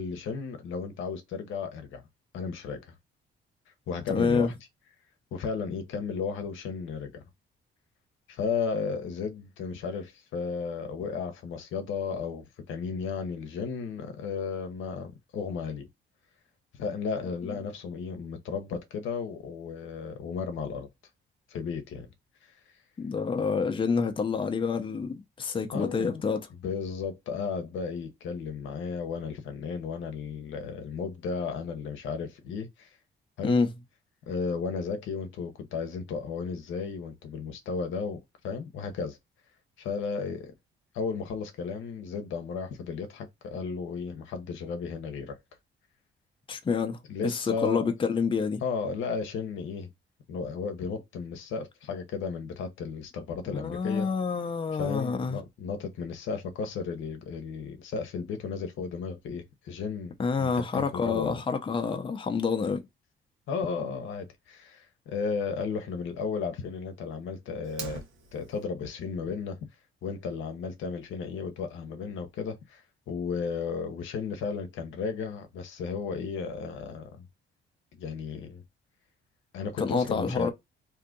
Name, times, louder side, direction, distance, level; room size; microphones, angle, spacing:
voice 1, 0.0-2.0 2.3-2.9 3.9-4.5 5.3-7.2 8.3-15.9 16.7-20.9 21.5-22.1 22.4-22.5 25.7-26.2 26.6-32.9 33.4-33.6 34.3-39.2 39.8-40.5 40.9-45.4 47.1-47.9 48.6-49.9 50.3-54.1 54.7-61.4 63.5-68.0 68.3-69.6 70.0-72.8 73.1-77.3 77.9-78.6 79.5-80.5, left 5 dB, 80° left, 0.8 m, -34 dB
voice 2, 4.1-4.5 23.0-26.4 33.4-33.7 46.5-48.6 53.5-55.4 60.2-62.8 79.8-80.5, left 5 dB, 25° left, 0.6 m, -28 dB
Fire, 67.6-68.6, right 4 dB, 85° right, 1.0 m, -41 dB
2.7 x 2.5 x 3.7 m
cardioid pair, 90°, 20 cm